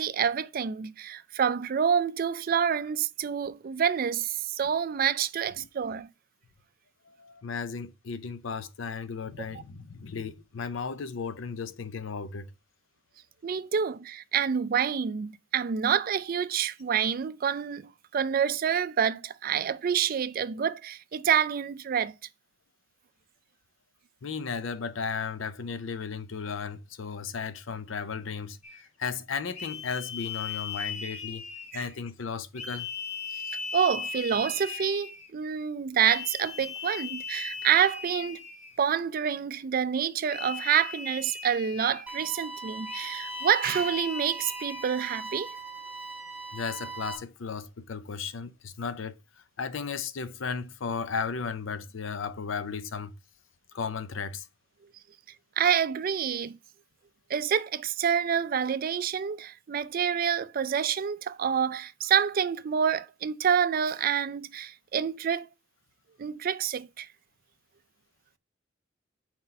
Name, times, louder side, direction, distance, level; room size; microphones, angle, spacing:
voice 1, 0.0-6.1 13.4-22.1 31.7-31.8 33.7-38.4 38.8-45.5 55.6-56.6 57.3-65.5 66.2-67.1, right 8 dB, 45° right, 0.4 m, -27 dB
voice 2, 7.0-12.5 24.2-31.5 31.7-32.9 46.5-53.1 53.7-54.5, left 5 dB, 80° left, 0.5 m, -35 dB
sound 1, 28.6-28.9 29.5-32.0 32.5-35.3 36.0-38.8 40.3-42.2 42.9-45.0, left 5 dB, 35° left, 0.6 m, -38 dB
sound 2, 42.1-47.2, right 4 dB, 10° right, 0.8 m, -40 dB
4.4 x 4.0 x 5.5 m
head